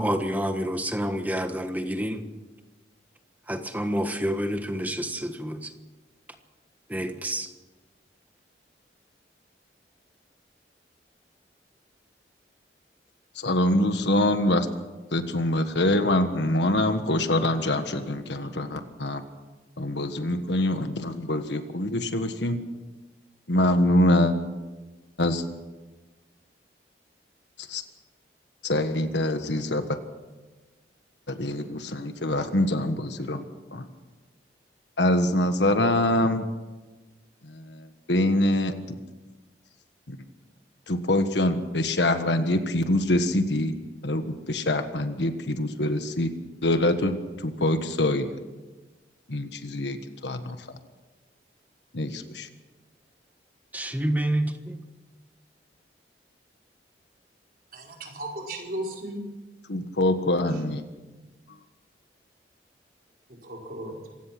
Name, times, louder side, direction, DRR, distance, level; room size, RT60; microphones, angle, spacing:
voice 1, 0.0-2.2 3.5-5.7 6.9-7.5 53.7-54.8, equal, 10° right, 7 dB, 1.4 m, -28 dB
voice 2, 13.3-14.7 15.1-19.2 19.8-22.6 23.5-24.3 25.2-25.4 27.6-27.8 28.6-30.0 31.3-33.4 33.7-33.9 35.0-36.4 37.4-39.0 40.1-40.2 40.9-43.7 44.0-46.3 46.6-48.3 49.3-50.0 50.2-50.6 51.9-52.5 59.7-60.8, left 1 dB, 80° left, 8 dB, 1.5 m, -24 dB
voice 3, 57.7-59.2 63.3-64.0, right 1 dB, 55° right, 0 dB, 5.0 m, -35 dB
26.5 x 16.5 x 6.1 m, 1.2 s
head